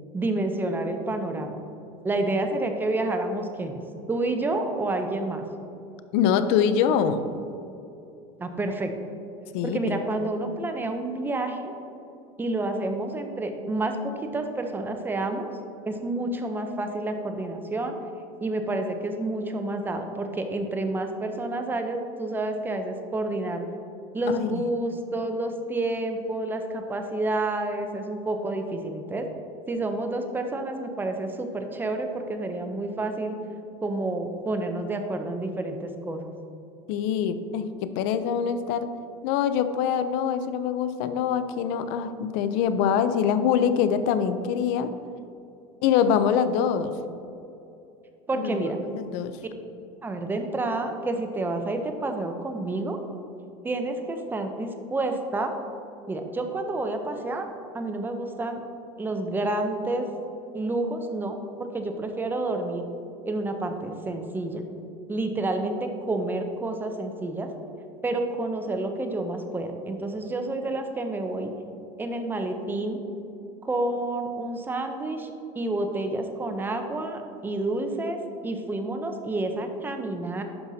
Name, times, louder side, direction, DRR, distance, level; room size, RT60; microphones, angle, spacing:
voice 1, 0.1-1.6 2.0-3.8 4.1-5.5 8.4-8.9 9.6-11.7 12.4-15.5 15.8-17.9 18.4-23.6 24.1-29.3 29.7-33.4 33.8-36.3 48.3-48.8 50.0-53.0 53.6-55.5 56.1-57.5 57.7-58.6 59.0-60.1 60.5-62.8 63.2-64.6 65.1-67.5 68.0-71.5 72.0-73.0 73.6-80.4, right 2 dB, 15° right, 5 dB, 0.7 m, -29 dB
voice 2, 6.1-7.2 9.5-10.0 24.3-24.6 36.9-38.9 39.2-44.9 45.8-46.9 48.3-49.4, left 8 dB, 70° left, 11 dB, 0.5 m, -24 dB
11.0 x 5.5 x 2.8 m, 2.7 s
supercardioid pair, 125°, 14 cm